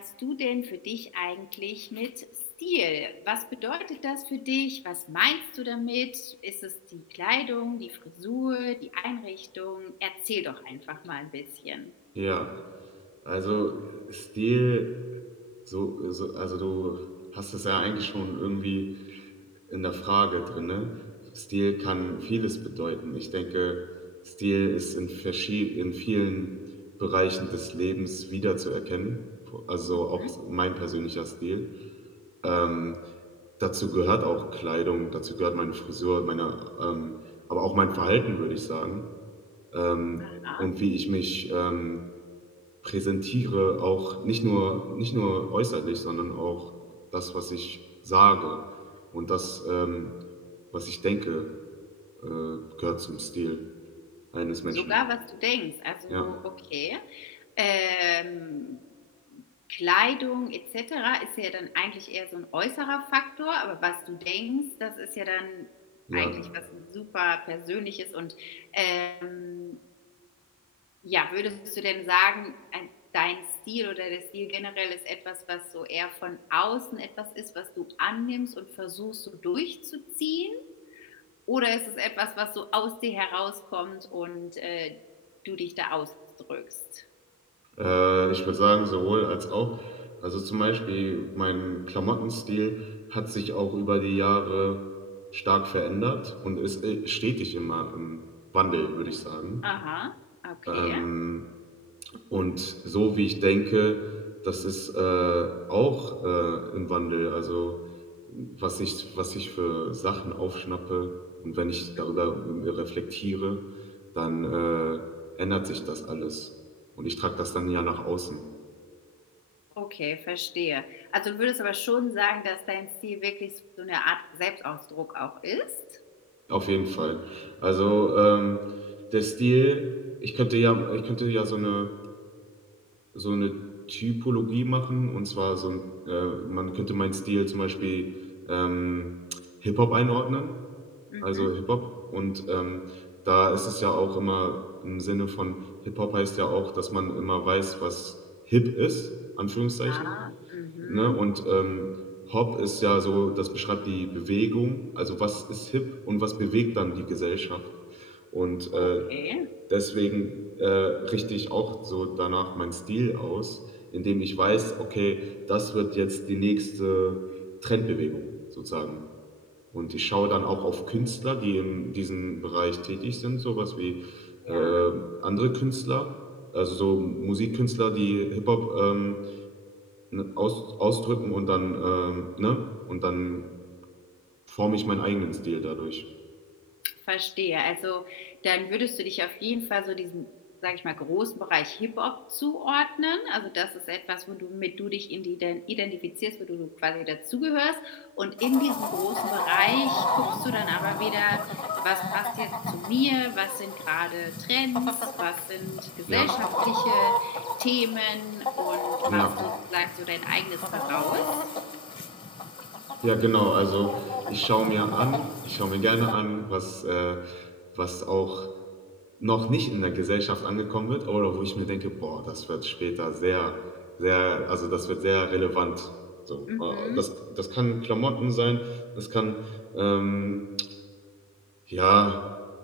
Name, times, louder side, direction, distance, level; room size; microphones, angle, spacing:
voice 1, 0.0-2.3 2.6-11.9 29.9-30.3 40.2-40.7 54.7-58.8 59.3-59.4 59.7-65.7 66.1-69.8 71.0-80.6 81.0-81.2 81.5-85.0 85.4-86.1 86.5-86.7 86.9-87.0 99.6-100.2 100.4-101.1 112.0-112.3 119.8-125.7 141.1-141.5 149.9-151.2 158.7-159.5 164.4-164.6 174.4-174.9 186.8-190.3 190.6-211.3 226.5-227.1, left 9 dB, 85° left, 0.3 m, -30 dB
voice 2, 12.1-12.5 13.3-14.9 15.7-17.0 17.3-19.3 19.7-20.9 21.3-23.8 24.4-26.5 27.0-29.2 29.5-31.6 32.4-33.0 33.6-37.1 37.5-39.0 39.7-40.2 40.6-42.0 42.8-46.6 47.1-47.8 48.0-48.6 49.1-50.1 50.7-51.5 52.2-53.6 54.3-54.9 56.1-56.3 66.1-66.3 87.8-94.8 95.3-98.2 98.5-99.6 100.7-101.4 102.3-104.0 104.4-107.8 108.3-111.1 111.4-113.6 114.2-115.0 115.4-116.5 117.0-118.4 126.5-128.6 129.1-129.9 130.2-131.9 133.1-133.6 133.9-138.1 138.5-140.5 141.2-141.8 142.1-145.6 145.9-148.1 148.5-149.1 149.4-150.1 150.9-151.9 152.3-157.6 158.0-159.0 159.7-163.6 163.9-167.2 167.6-168.3 168.6-169.0 169.7-176.1 176.5-179.2 180.1-182.6 182.9-183.4 184.5-186.0 206.1-206.3 209.1-209.3 213.0-217.5 217.8-218.5 219.2-223.5 224.0-225.9 226.3-227.1 227.4-230.7 231.7-232.2, right 2 dB, 30° right, 0.9 m, -27 dB
Chicken rooster, 198.4-216.1, left 3 dB, 25° left, 0.5 m, -31 dB
19.5 x 8.9 x 6.0 m
head